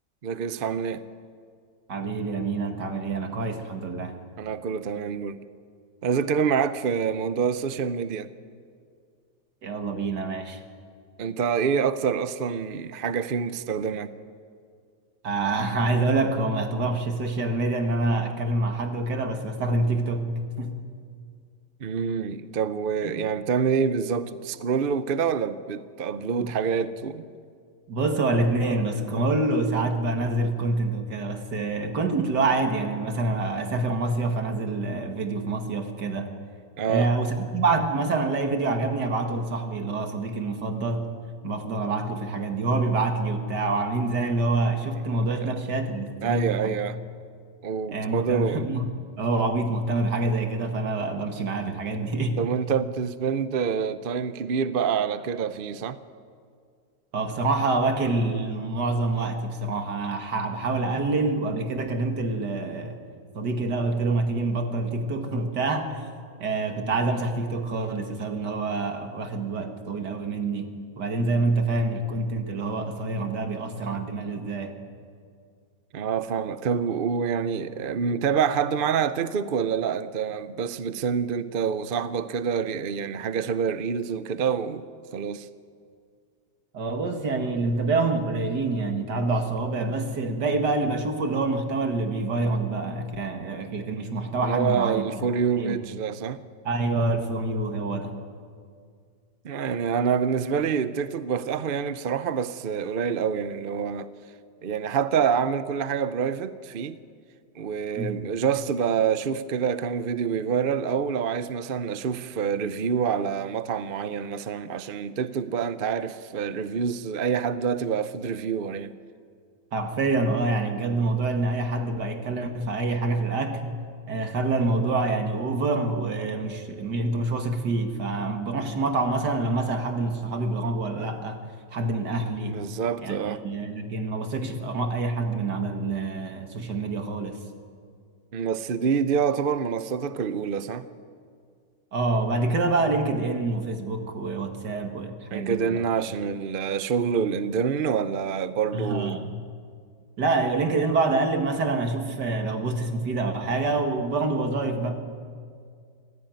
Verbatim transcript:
ازيك يا يوسف عامل ايه؟ حبيبي يا مينا، انت عامل ايه؟ انا كويس الحمد لله. انا كله تمام برضه. عايز اتكلم معاك في موضوع السوشيال ميديا. يلا بينا ماشي. انت ايه اكتر اصلا حاجة فيهم بتستخدمها؟ آه عايز اقول لك هو ما يعتبرش السوشيال ميديا ان انا اتكلم مع حد وكده، بس بستخدم تيك توك. امم طب و... يعني بتعمل ايه بالظبط؟ بتسكرول وكده ولا بتابلود حاجات و... بص، هو الاثنين بس كرول، وساعات بنزل كونتنت وكده، بس كونتنت اللي هو عادي يعني، مثلا اسافر مصيف انزل آه، فيديو في مصيف كده. اه. آه، وساعات ببعت مثلا الاقي فيديو عجبني ابعته لصاحبي اللي هو صديقي المفضل. بفضل ابعت له في الحاجات دي، هو بيبعت لي وبتاع، وعاملين زي اللي هو شفت موضوع سناب شات اللي بتستخدم ايوه حاجه ايوه. آه، مهتم. وبتقعدوا. هو عبيط مهتم بحاجة زي كده، فأنا بمشي معاه في الحاجات طب دي. وانت بتسبند تايم كبير بقى على كده فيه صح؟ هو بصراحة واكل معظم وقتي بصراحة. أنا ح- بحاول أقلل، وقبل كده كلمت ال- صديقي ده، قلت له ما تيجي نبطل تيك توك وبتاع. آه، كنت عايز أمسح تيك توك خالص بسبب إن هو واخد وقت طويل أوي مني، وبعدين زي ما أنت فاهم الكونتنت اللي هو قصير ده بيأثر على الدماغ إزاي. اه فاهمك. طب ويعني متابع حد معانا على تيك توك ولا لا؟ انت بس بتسند انت وصاحبك كده ري- يعني حاجة شبه الريلز وكده وخلاص؟ اه بص، يعني اللي متابعهم قليلين يعني تعدوا على الصوابع، بس الباقي بقى اللي بشوفه اللي هو المحتوى اللي بيفايرال بقى، ك- لكن مش محتوى اللي حد هو معين كده. الفور يو بيج ده صح؟ ايوه، الفور يو هو ده. يعني انا بالنسبة لي التيك توك بفتحه يعني بصراحة، بس قليل قوي يعني اللي هو يعني حتى اعمل كل حاجة برايفت فيه، مم. وجاست بشوف كده كام فيديو بيفايرال، او لو عايز مثلا اشوف ريفيو على مطعم معين مثلا، عشان تيك توك بقى انت عارف ريفيوز اي حد دلوقتي بقى فود ريفيور يعني. حرفيا اه، يعني بجد موضوع ان اي حد بقى يتكلم في اي حاجه في الاكل آه، خلى الموضوع يعني اوفر، ومش م- انت مش واثق فيه، فما بروحش مطعم مثلا لما اسال حد من صحابي جربه ولا لا، حد من اهلي بالظبط يعني. اه. آه، لكن ما بثقش في اراء اي حد من على السوشيال ميديا خالص. بس دي دي يعتبر منصتك الاولى صح؟ اه، بعد كده بقى لينكد ان وفيسبوك وواتساب والحاجات دي كده ان كلها. عشان الشغل والانترن ولا برضو؟ آه. لا، لينكد ان بقعد اقلب مثلا اشوف آه، لو بوستس مفيده او حاجه، وبرضه وظايف بقى.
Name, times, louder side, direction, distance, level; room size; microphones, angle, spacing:
voice 1, 0.2-1.0 4.4-5.4 6.0-8.3 11.2-14.1 21.8-27.3 36.8-37.1 45.4-45.5 46.2-47.0 47.6-48.6 52.4-56.0 75.9-85.5 94.4-96.4 99.4-104.1 104.6-107.0 107.6-118.9 132.5-133.4 138.3-140.8 145.3-149.2, right 7 dB, 55° right, 0.6 m, -27 dB
voice 2, 1.9-4.2 9.6-10.6 15.2-20.8 23.0-23.2 26.4-26.5 27.9-36.3 36.9-41.1 41.4-46.8 47.9-48.9 49.2-52.4 57.1-63.0 63.4-66.0 66.4-74.8 86.7-95.0 95.6-95.8 96.6-98.1 108.0-108.2 119.7-123.8 124.1-131.4 131.7-132.6 133.0-137.4 141.9-145.8 148.7-149.3 150.2-154.9, right 3 dB, 70° right, 2.4 m, -26 dB
25.0 x 16.0 x 9.2 m
omnidirectional pair, 1.9 m